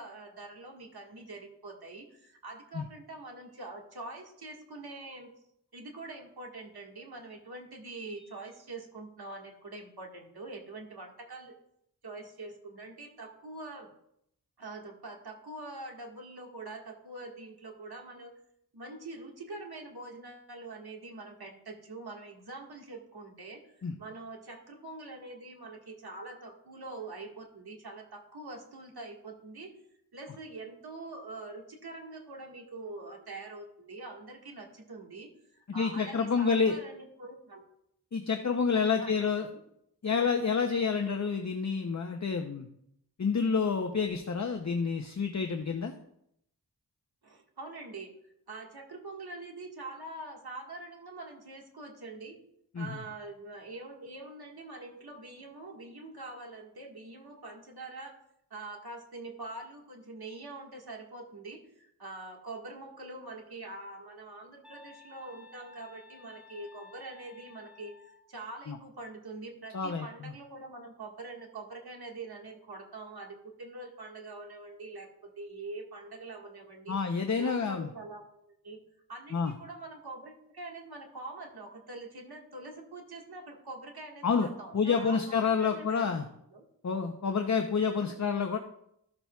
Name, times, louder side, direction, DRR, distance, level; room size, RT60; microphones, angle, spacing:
voice 1, 0.0-5.3 5.7-11.6 12.0-13.9 14.6-18.3 18.7-29.7 30.1-37.6 38.9-39.6 47.2-48.1 48.5-52.4 52.8-58.2 58.5-67.9 68.3-77.0 77.4-78.8 79.1-86.3 86.5-86.6 87.9-88.3, right 2 dB, 70° right, 1 dB, 1.7 m, -44 dB
voice 2, 35.7-36.7 38.1-39.5 40.0-42.7 43.2-45.9 52.7-53.0 68.7-68.8 69.7-70.0 76.9-77.9 79.3-79.5 84.2-84.5 84.7-86.3 86.8-88.6, left 5 dB, 45° left, 5 dB, 0.7 m, -28 dB
sound 1, 64.6-68.3, left 4 dB, 5° right, 0.6 m, -55 dB
14.0 x 6.9 x 2.3 m, 0.74 s
wide cardioid pair, 75°, 39 cm